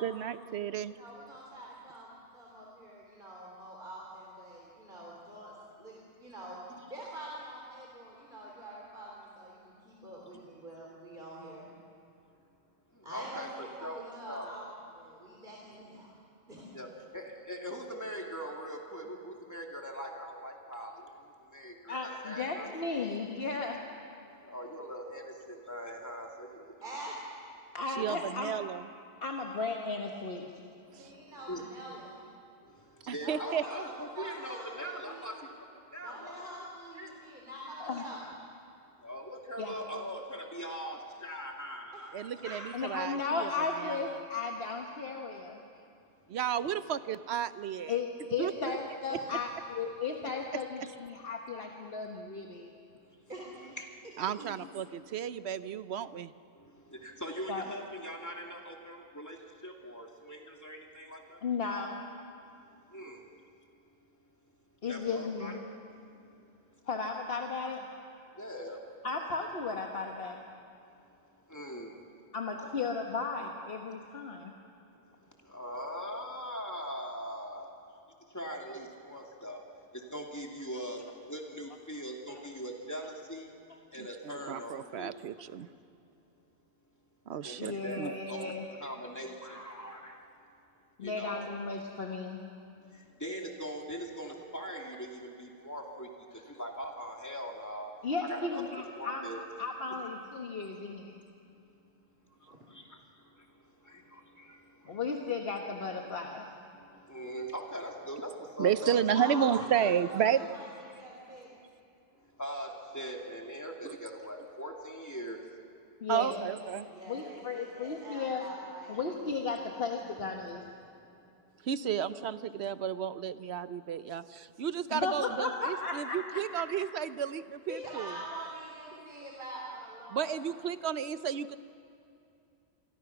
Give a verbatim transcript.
Good night, Teddy. You know, we're gonna try to come come up here, you know, more often. But you know, join, you know, just follow me on Facebook. You know, you already follow me, so you can keep up with me whenever we on here. I ain't gonna say no. We back in now. Yeah. And, and who's the married girl, real quick? Who's the married girl that like I don't like Polly? Who's the married girl? Uh, that's me. Yeah. Oh, you're a little innocent thing, huh? So you. She a vanilla. I'm a Brad Hannah sweet. She know vanilla. Yeah, I, I, I didn't know vanilla. I thought she Oh, look her yeah. up. Oh, trying to be all shy, huh? And looking at me and I know I just, I don't care well. Y'all, where the fuck is Otley at? It, it starts so it starts so I feel like you love me really. I'm trying to fucking tell you, baby, you want me. So you and your husband, y'all not in an open relationship or swingers or anything like that? No. Hmm. It's yeah, just me. Have I ever thought about it? Yeah. I told you what I thought about it. Hmm. I'm going to kill the vibe every time. Ah. You can try at least one stuff. It's going to give you a good new feel. It's going to give you a jealousy and a turn on. My profile picture. Oh shit. Yeah. Combination. They got too much for me. Then it's gonna then it's gonna inspire you to even be more freaky because you're like, uh-uh, hell no. Yes, I'm, I'm only two years in. We still got the butterflies. Mm, okay, that's good. That's what's they still in the honeymoon stage, baby. Uh shit, man, me and her been together what, fourteen years. Yeah. Oh, okay, okay. We, we, still, we still got the plastic on this. He said, I'm trying to take it out, but it won't let me. I'll be back, y'all. You just got to go. If you click on it, it say delete the picture. But if you click on it, it say you can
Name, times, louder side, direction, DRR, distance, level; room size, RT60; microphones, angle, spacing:
voice 1, 0.0-0.9 28.0-28.8 31.0-31.1 33.1-33.6 42.1-43.5 43.8-44.0 46.3-48.0 48.4-48.8 50.5-50.6 54.2-56.3 83.9-85.7 87.3-88.2 108.6-110.5 113.8-114.0 116.1-116.9 121.6-128.1 130.1-131.6, right 8 dB, 80° right, 14 dB, 1.0 m, -32 dB
voice 2, 0.9-6.6 6.9-11.7 13.0-16.2 16.5-16.7 26.8-27.2 30.9-32.2 33.2-35.5 36.0-38.2 41.9-42.6 46.6-46.7 49.1-49.2 53.3-54.5 102.5-102.6 108.8-108.9 109.1-111.6 116.2-119.0 119.5-120.1 127.7-130.7, right 1 dB, 50° right, -3 dB, 3.5 m, -45 dB
voice 3, 13.1-13.5 13.8-14.0 14.3-14.5 16.7-16.9 17.1-21.1 21.5-22.7 24.4-26.7 28.0-28.1 31.5-31.6 33.0-35.5 35.9-36.4 37.0-37.1 39.0-42.3 56.6-59.4 59.6-61.4 62.9-63.3 64.9-65.5 68.4-68.8 71.5-72.0 75.5-77.7 78.3-79.6 79.9-81.0 81.3-83.5 83.9-85.1 87.4-88.0 88.3-88.5 88.8-90.2 91.0-91.4 93.2-96.1 96.5-97.9 98.3-98.6 99.0-99.4 102.7-102.8 103.8-104.6 107.1-108.9 109.3-109.5 112.4-115.4, equal, 15° left, 0 dB, 2.6 m, -41 dB
voice 4, 21.9-23.9 27.7-28.6 29.2-30.5 37.8-38.0 39.6-39.8 42.7-45.6 47.9-52.8 57.5-57.7 61.4-62.0 64.8-65.6 66.9-67.9 69.0-70.4 72.3-74.5 80.7-81.1 82.3-82.5 83.7-83.8 87.6-88.7 91.0-92.4 96.3-96.4 98.0-99.3 99.6-101.2 104.8-106.5 116.0-116.5 117.1-118.5 118.9-120.6 124.9-126.6, left 4 dB, 65° left, 1 dB, 1.6 m, -35 dB
27.5 x 23.5 x 6.0 m, 2.6 s
omnidirectional pair, 1.1 m